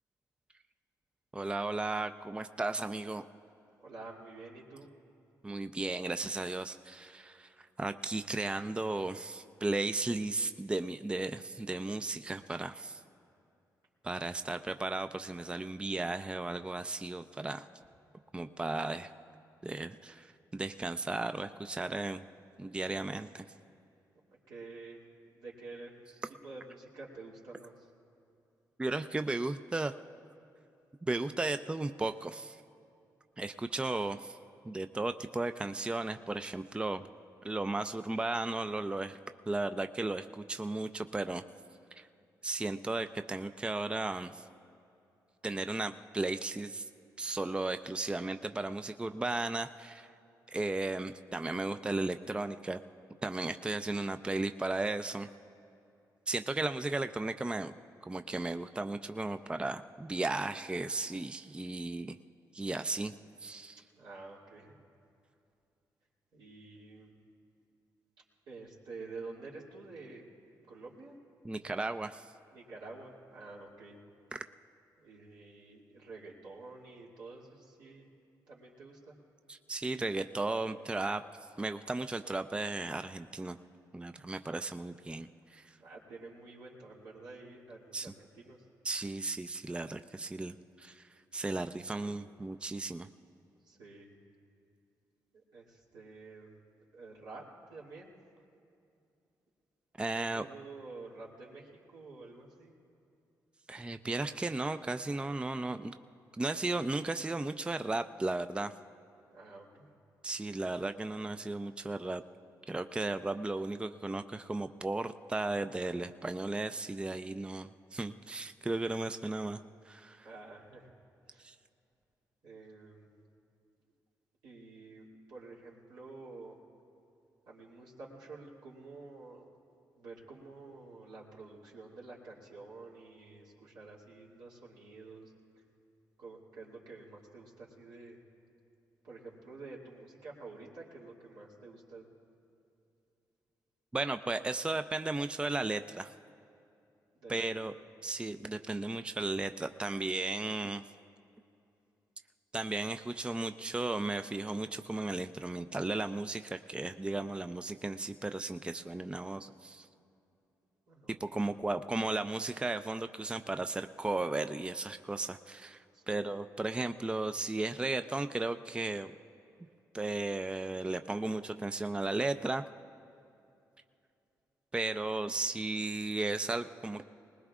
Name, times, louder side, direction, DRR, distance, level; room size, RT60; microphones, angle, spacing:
voice 1, 1.3-3.2 5.4-13.0 14.0-17.7 18.3-19.1 19.6-22.2 22.6-23.4 28.8-29.9 31.0-32.6 33.4-34.4 34.6-37.1 37.4-39.2 39.5-41.4 42.0-42.1 42.4-44.4 45.4-46.9 47.2-50.1 50.5-52.8 53.2-55.3 56.3-57.7 58.0-62.2 62.5-63.8 71.4-72.3 79.5-81.2 81.6-83.6 83.9-85.8 87.9-88.1 88.8-93.1 100.0-100.5 103.7-105.9 106.3-108.7 110.2-112.2 112.7-120.3 121.4-121.5 143.9-146.1 147.3-147.7 148.0-150.8 152.5-159.9 161.2-169.1 169.9-172.6 174.7-177.1, right 2 dB, 15° right, 9 dB, 0.4 m, -35 dB
voice 2, 3.8-4.9 24.5-25.0 25.4-27.7 64.0-64.8 66.3-67.1 68.5-70.2 70.7-71.2 72.5-74.0 75.0-78.1 78.5-79.2 85.8-88.6 93.6-94.1 95.3-96.6 96.9-97.4 97.7-98.1 100.1-102.7 109.3-109.9 120.2-120.9 121.3-121.4 122.4-123.2 124.4-126.6 127.5-129.4 130.0-135.3 136.2-138.2 139.0-142.1 147.1-147.6 160.9-161.2 165.9-166.3, right 3 dB, 90° right, -5 dB, 2.7 m, -49 dB
21.5 x 19.5 x 2.4 m, 2.7 s
cardioid pair, 70°, 8 cm